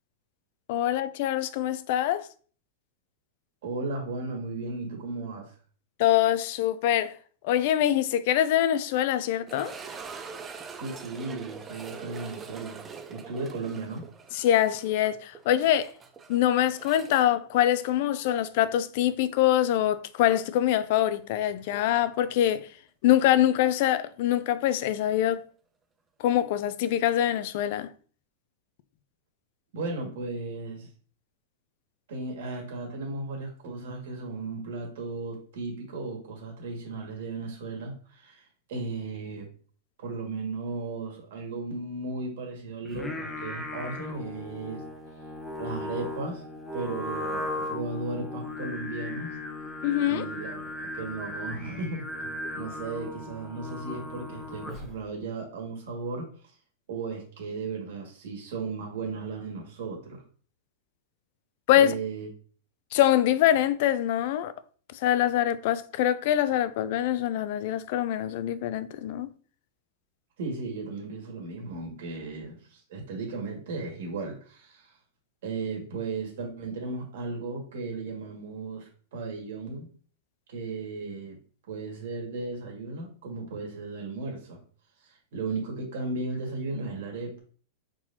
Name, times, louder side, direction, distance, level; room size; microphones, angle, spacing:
voice 1, 0.7-2.3 6.0-7.2 7.4-9.7 14.3-15.9 16.3-22.7 23.0-25.4 26.2-27.9 49.8-50.2 61.7-61.9 62.9-64.5 64.9-69.3, left 12 dB, 60° left, 0.4 m, -24 dB
voice 2, 3.6-5.5 10.7-14.1 29.7-30.9 32.1-38.4 38.7-39.5 40.0-44.8 45.6-46.4 46.7-49.3 50.1-56.3 56.9-60.2 61.7-62.3 70.4-75.0 75.4-79.9 80.5-81.4 81.7-84.6 85.0-87.4, right 3 dB, 70° right, 2.0 m, -35 dB
sound 1, 9.5-18.4 18.6-18.7 19.4-19.5 22.0-22.1, right 5 dB, 20° right, 0.7 m, -43 dB
Singing, 42.9-55.0, left 2 dB, 5° left, 0.9 m, -37 dB
4.5 x 4.0 x 2.8 m
hypercardioid pair, 125°, 0 cm